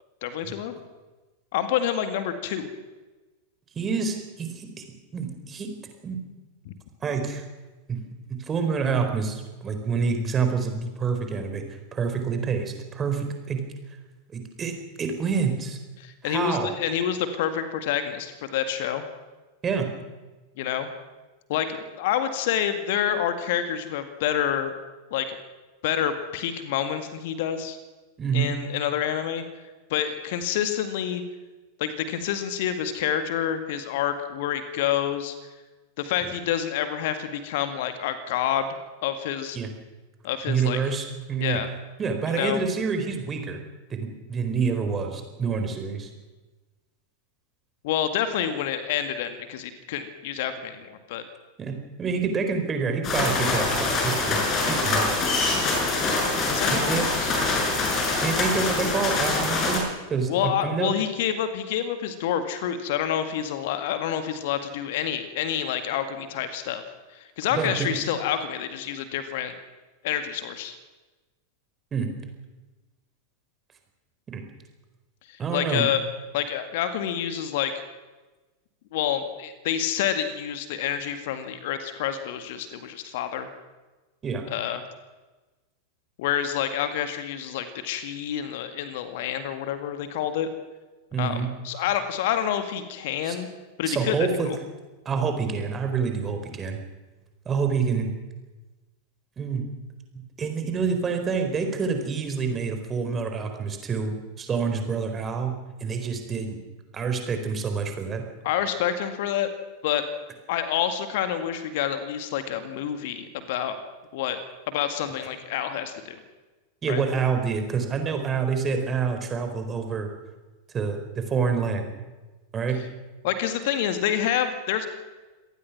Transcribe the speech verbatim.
Definitely too low? I'm putting him like number two. He's he, he like Full Metal Alchemist, like one of the examples of the perfect anime, perfectly paced, perfect. It it, it, it wins. And How? he was the, and he was the perfect protagonist for that show. Yeah. You know, like I would say there are characters who have better like better peak moments than he does mm-hmm. in in other anime, but consistently. Like, the consistency of his character, his arc, where he goes, the fact that he doesn't ever have to become, like, a god of his... Yeah. Of his, universe. Like... Yeah. Yeah, by the you end know? of the series, he's weaker than, than he ever was during the series. Well, definitely when it ended it, because he couldn't use alchemy anymore, but... Yeah. I mean, he could, they can figure out... He can figure out... Anything that they call Well, I, well, he gave up. He gave up his Door of Truth. So I don't know if he's allowed. I don't know if he's allowed to do any any like alchemy type stuff. Because alchemy is still alchemy. They just use a different energy source. Hmm. Like uh, like alchemy uses like, well, they said it used the energy from the Earth's crust, but it was just it was just father. Yeah. Uh. Whereas like Alcatraz uses like the chi in the in the land or whatever they called it. Mm-hmm. Um, so I don't so I don't know if he can, but if so he could, hopefully, cool. I hope he can. I really do hope he can. I hope he can. Mm. And you know the funny thing, they could have easily made a Full Metal Alchemist two starring his brother Al, and they just didn't. I respect him so much for that. I respect him for that, but I also kind of wish we got at least like a movie about. What about something like Al has to do? Yeah, right? What Al did, because I know Al. They said Al traveled over to the foreign land, right? Like, because the thing is, they have there's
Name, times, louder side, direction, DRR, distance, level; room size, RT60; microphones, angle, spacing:
voice 1, 0.2-0.7 1.5-2.7 6.7-6.8 16.0-19.0 20.6-20.9 21.5-24.7 25.1-25.4 25.8-27.8 28.3-29.4 29.9-31.2 31.8-35.3 36.0-38.8 39.0-39.6 40.2-40.8 41.4-41.7 42.3-42.6 47.8-51.2 56.5-57.3 59.1-59.2 60.3-66.8 67.1-69.5 70.0-70.8 75.3-76.0 76.3-77.7 78.9-83.5 84.5-84.8 86.2-90.5 91.2-91.4 91.6-93.5 93.8-94.2 94.4-94.6 108.4-109.5 109.8-110.0 110.5-113.8 114.1-114.4 114.7-116.2 116.9-117.0 123.2-124.9, left 10 dB, 50° left, 9 dB, 2.0 m, -28 dB
voice 2, 3.7-4.7 5.1-5.7 6.0-6.2 7.0-7.4 7.9-8.0 8.4-11.6 11.9-13.6 14.3-15.8 16.2-16.7 19.6-19.9 28.2-28.5 39.5-39.7 40.5-41.6 42.0-43.6 43.9-46.1 51.6-54.4 54.7-55.1 56.7-57.1 58.2-59.8 60.1-60.9 67.5-67.9 71.9-72.1 74.3-74.4 75.4-75.9 84.2-84.4 91.1-91.5 93.2-93.4 93.9-94.5 95.0-96.8 97.5-98.1 99.4-99.7 100.4-105.5 105.8-106.6 106.9-108.2 116.8-120.1 120.7-121.9 122.5-122.8, right 5 dB, 20° right, 5 dB, 4.2 m, -27 dB
sound 1, 53.0-59.8, left 3 dB, 30° left, 6.8 m, -24 dB
26.0 x 18.5 x 6.0 m, 1.2 s
figure-of-eight pair, 90°, 0 cm